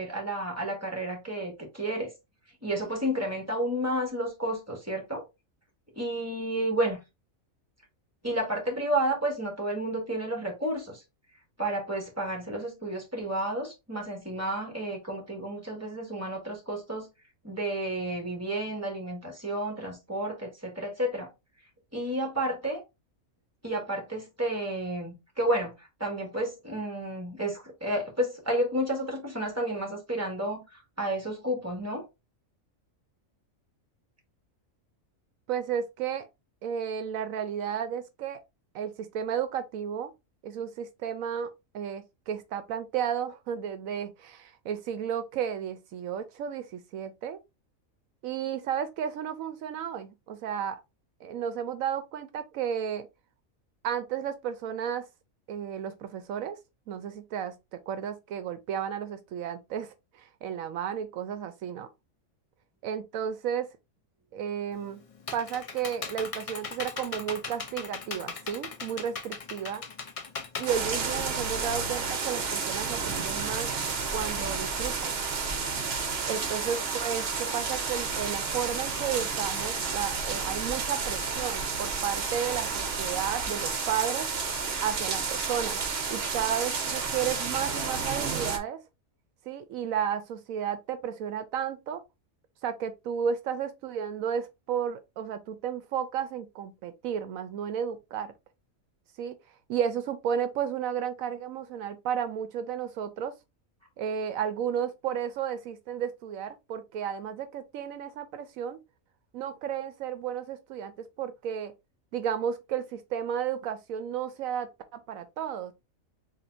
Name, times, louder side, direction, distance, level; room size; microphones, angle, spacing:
voice 1, 0.0-2.1 2.6-5.2 5.9-7.0 8.2-11.0 11.6-17.1 17.4-21.3 21.9-22.8 23.6-32.0, right 1 dB, 10° right, 1.6 m, -31 dB
voice 2, 35.5-36.3 36.6-38.4 38.7-40.1 40.4-47.4 48.2-50.8 51.2-53.1 53.8-55.0 55.5-56.6 56.9-57.5 57.9-61.9 62.8-63.7 64.3-65.0 65.3-69.8 70.6-73.7 74.1-75.2 76.3-84.3 84.8-85.8 86.1-88.8 89.5-92.0 92.6-98.3 99.2-99.3 99.7-103.3 104.0-108.8 109.3-110.9 111.2-111.7 112.1-115.7, right 8 dB, 80° right, 1.0 m, -33 dB
Computer keyboard, 64.7-71.6, left 5 dB, 50° left, 0.4 m, -39 dB
sound 1, 70.7-88.6, right 5 dB, 50° right, 1.1 m, -31 dB
7.1 x 2.9 x 2.6 m
omnidirectional pair, 1.4 m